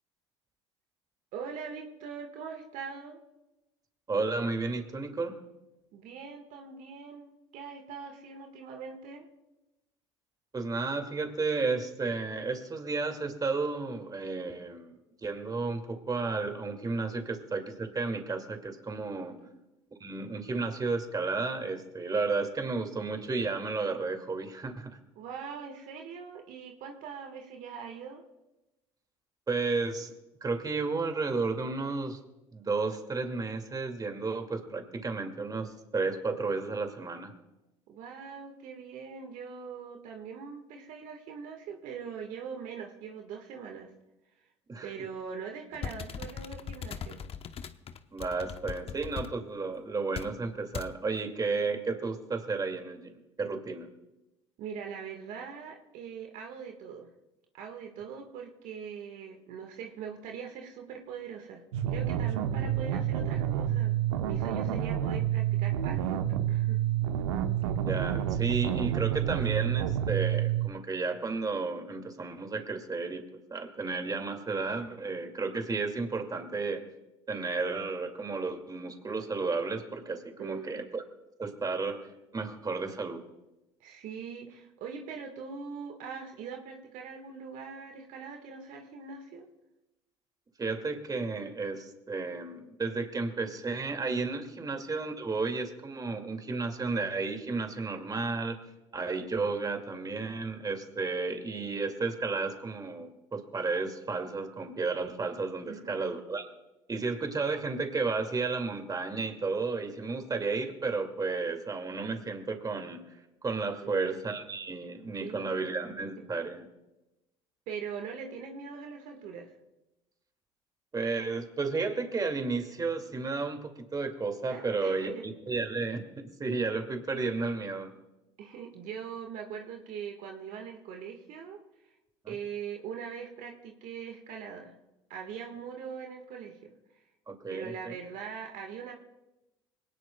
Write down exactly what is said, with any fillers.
Hola Víctor, ¿cómo has estado? Hola, muy bien. ¿Y tú, Nicole? Bien, también. ¿Qué has estado haciendo últimamente? Pues nada, fíjate, este, estos días he estado eh, yendo un poco al- a, un gimnasio que está aquí cerca de mi casa, que es como un, un gimnasio de escalada. Este, y la verdad es que me gustó mucho y ya me lo agarré de hobby. Wow, ¿en serio? ¿Y cuántas veces ya has ido? Pues creo que llevo alrededor de unos dos, tres meses yendo pues prácticamente unos tres, cuatro veces a la semana. Wow, qué bien. Yo también empecé a ir al gimnasio, pero llevo menos, llevo dos semanas. Pero no es de escalada, solo el gimnasio. Va, está bien. Sí, no, pues lo, lo bueno es empezar. Oye, ¿qué, qué te gusta hacer ahí en el gym? ¿Qué rutina? Mira, la verdad, eh, hago de todo. Hago de todo porque, no sé, me gustaría ser súper poderosa. Creo que también para poder hacer otras cosas. Mi sueño sería poder practicar parkour. Ya, sí, y creo que también, este, como que ya cuando empezamos a crecer y pues a tener ya más edad, eh, creo que sí es importante tener como los músculos saludables porque así como que Mm, puedes estar mejor de salud. sí. Oye, pero ¿tú has ido a practicar a algún lugar escalada que no sea el gimnasio? Fíjate que este, desde que empecé ahí en el gimnasio donde voy es como un gimnasio donde hay gimnasio normal, hay yoga también, este, y esta escalada es como pues paredes falsas con piedras falsas donde escalas, ¿verdad? Y sí he escuchado de gente que va así a la montaña y todo, y sí me gustaría ir, pero pues aún no me siento con, con la fuerza ni, ni con la habilidad Sí. necesaria. Pero no le tienes miedo a las alturas. Pues, pues fíjate que al inicio sí me daba un poquito de cosa, pero ya, ya le, sí, ya le fui perdiendo el miedo. Yo me acuerdo que cuando iba en el colegio, ¿No? eh, una vez practiqué escalada. Había un muro en el colegio, Ok, pero la ok. verdad había una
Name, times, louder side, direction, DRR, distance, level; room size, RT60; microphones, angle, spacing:
voice 1, 1.3-3.2 5.9-9.3 19.2-19.6 25.2-28.2 37.9-43.9 44.8-47.2 54.6-57.1 57.5-64.0 64.2-66.8 80.4-80.8 83.8-89.5 94.6-94.7 105.7-106.0 113.8-114.2 115.2-115.7 117.7-119.5 124.5-125.2 128.4-131.6 132.3-134.8 135.1-136.7 137.5-138.9, right 6 dB, 65° right, 3 dB, 1.7 m, -42 dB
voice 2, 4.1-5.4 10.5-14.9 15.2-19.4 20.0-25.0 29.5-30.1 30.4-32.2 32.5-37.3 44.7-44.9 48.1-53.9 67.8-76.8 77.3-81.0 81.4-83.2 90.6-98.6 98.9-106.5 106.9-113.2 113.4-116.7 120.9-127.9 132.2-132.4 137.3-138.0, right 4 dB, 25° right, 5 dB, 2.4 m, -33 dB
sound 1, 45.7-49.3 50.1-50.3 50.7-51.0, left 7 dB, 40° left, 1.0 m, -39 dB
sound 2, 61.7-70.7, right 11 dB, 80° right, 1.0 m, -29 dB
25.0 x 18.5 x 2.3 m, 0.99 s
hypercardioid pair, 65°, 14 cm